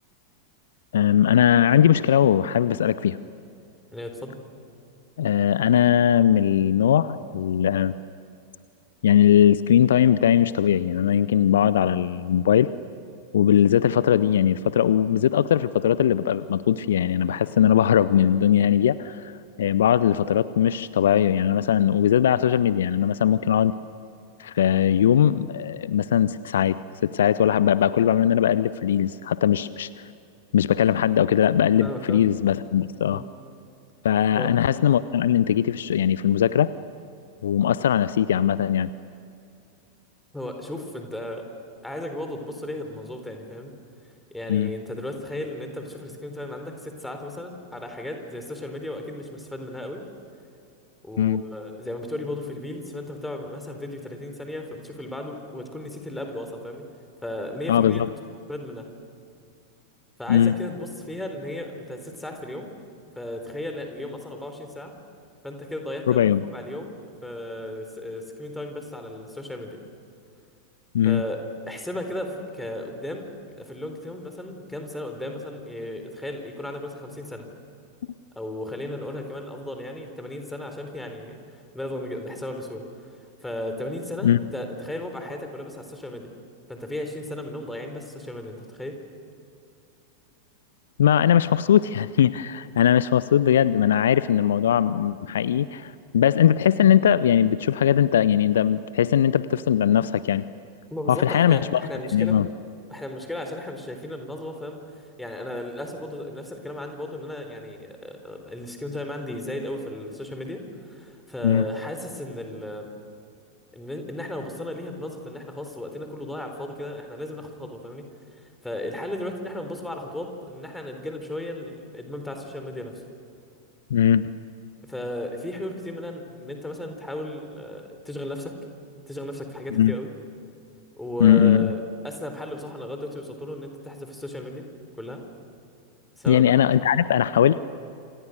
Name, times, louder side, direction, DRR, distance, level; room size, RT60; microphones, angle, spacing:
voice 1, 0.9-3.2 5.2-7.9 9.0-12.7 13.3-23.7 24.4-30.1 30.5-33.2 34.0-36.7 37.4-38.9 44.5-44.7 51.2-51.4 57.7-58.1 60.3-60.5 66.1-66.4 70.9-71.2 84.2-84.4 91.0-100.4 101.1-101.8 102.1-102.5 111.4-111.6 123.9-124.3 129.7-129.9 131.2-131.7 136.3-137.6, left 10 dB, 60° left, 17 dB, 0.5 m, -20 dB
voice 2, 3.9-4.4 31.8-32.2 33.1-33.2 34.3-34.5 40.3-41.5 41.8-43.7 44.3-50.0 51.0-56.8 57.2-58.0 58.5-58.9 60.2-62.7 63.2-64.9 65.4-67.0 67.2-69.8 71.0-71.4 71.7-73.3 73.6-77.4 78.4-81.4 81.7-82.9 83.4-86.3 86.7-89.0 100.9-102.4 102.9-112.9 113.7-118.1 118.6-123.0 124.9-128.5 129.1-130.1 131.0-134.7 135.0-135.2 136.2-136.5, left 1 dB, 5° left, 4 dB, 3.9 m, -35 dB
28.5 x 27.0 x 6.7 m, 2.5 s
figure-of-eight pair, 90°, 0 cm